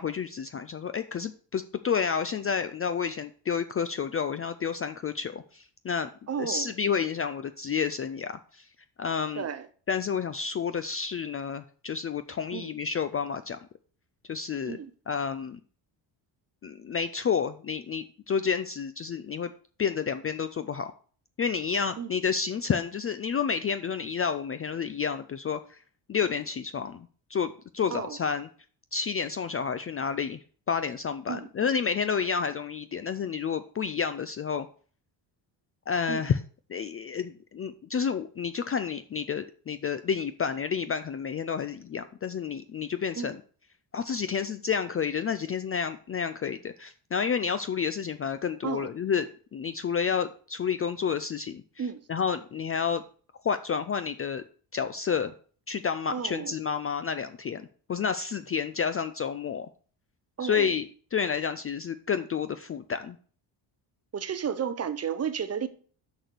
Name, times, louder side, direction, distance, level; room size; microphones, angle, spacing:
voice 1, 0.0-6.1 6.4-8.7 9.0-9.5 9.9-13.6 14.3-14.8 15.1-15.6 16.6-19.5 19.8-20.9 21.4-25.8 26.1-28.5 28.9-30.4 30.7-34.7 35.9-36.4 36.7-43.4 43.9-49.3 49.5-51.6 52.1-53.0 53.4-54.4 54.7-55.3 55.7-59.7 60.4-63.2, left 6 dB, 30° left, 0.4 m, -30 dB
voice 2, 6.3-6.7 9.4-9.7 12.5-12.7 14.7-14.9 22.0-22.2 27.9-28.2 31.3-31.5 36.1-36.3 43.1-43.3 48.6-48.9 51.8-52.0 56.1-56.5 60.4-60.7 64.1-65.7, right 7 dB, 30° right, 0.7 m, -33 dB
6.4 x 6.1 x 6.7 m
cardioid pair, 150°, 47 cm